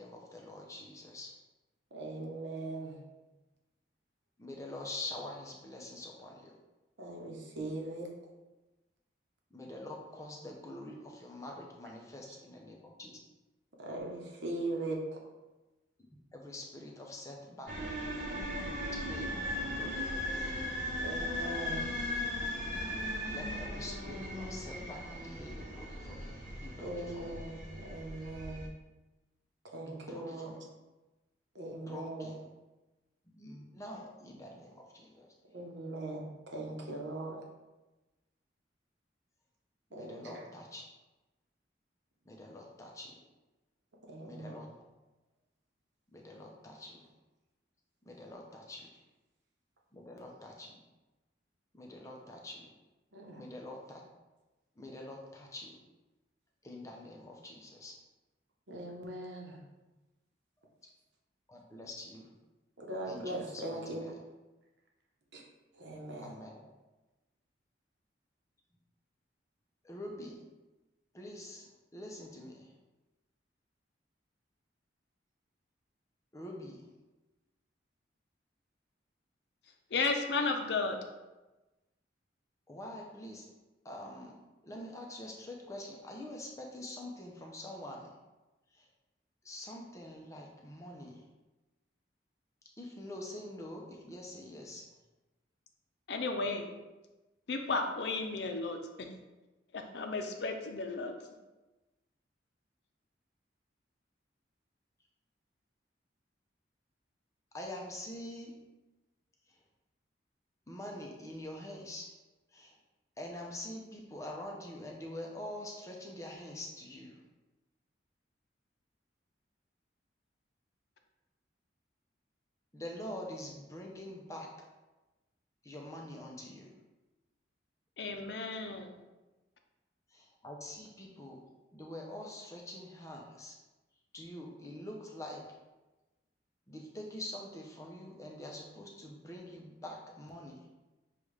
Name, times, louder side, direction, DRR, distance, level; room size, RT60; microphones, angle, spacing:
voice 1, 0.0-1.3 4.4-6.6 9.5-13.2 16.3-17.9 18.8-20.5 23.2-27.4 29.8-30.6 31.9-32.4 33.2-35.3 40.0-40.8 42.2-43.2 44.2-44.7 46.1-47.1 48.0-48.9 49.9-50.8 51.7-52.7 53.4-54.0 54.8-55.8 56.6-58.0 61.5-62.3 63.1-64.2 66.2-66.7 69.8-70.4 71.1-72.7 76.3-76.9 82.7-83.5 83.8-84.4 84.6-88.2 88.7-88.9 89.4-91.3 92.6-94.9 107.5-108.6 109.5-109.6 110.7-112.1 112.5-112.8 113.2-117.2 122.7-124.7 125.6-126.7 130.1-131.5 131.7-133.6 134.1-135.5 136.7-140.7, left 1 dB, 15° left, 0 dB, 0.6 m, -46 dB
voice 2, 1.9-3.0 7.0-8.1 12.3-12.4 13.8-15.3 21.0-21.9 26.8-28.7 29.7-30.5 31.5-32.3 35.5-37.4 39.9-40.4 44.1-44.6 53.1-53.4 58.7-59.6 62.8-64.0 65.3-65.5 65.7-66.4, right 2 dB, 75° right, 0 dB, 0.9 m, -40 dB
sound 1, 17.7-28.7, left 1 dB, 40° right, 0.9 m, -38 dB
voice 3, 79.9-81.0 96.1-96.7 97.5-99.1 99.7-101.1 128.0-128.9, left 3 dB, 70° left, 5 dB, 0.5 m, -34 dB
6.7 x 2.4 x 3.2 m, 1.1 s
head